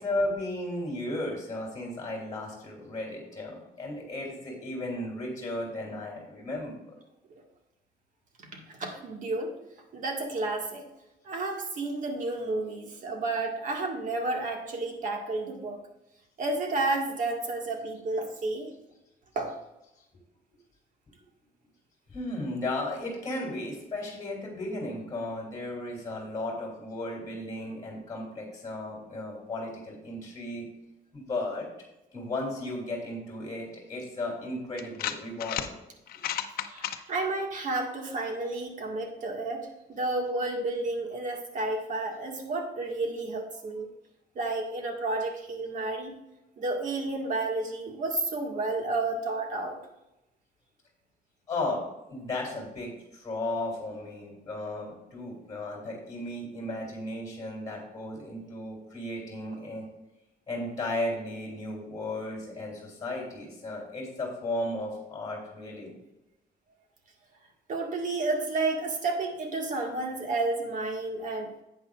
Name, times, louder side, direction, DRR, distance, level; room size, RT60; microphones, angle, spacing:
voice 1, 0.0-6.9 22.1-30.6 31.1-31.7 32.1-35.7 51.5-59.8 60.5-65.9, left 1 dB, 20° left, -2 dB, 3.1 m, -35 dB
voice 2, 8.5-9.5 9.9-10.9 11.2-15.8 16.4-18.7 19.4-19.5 36.7-43.9 44.4-46.1 46.6-49.8 67.7-71.5, right 2 dB, 50° right, 2 dB, 1.9 m, -31 dB
sound 1, 34.0-34.1 34.8-35.7 36.1-37.0, left 11 dB, 65° left, 0.7 m, -32 dB
11.0 x 8.5 x 2.5 m, 0.93 s
cardioid pair, 110°, 17 cm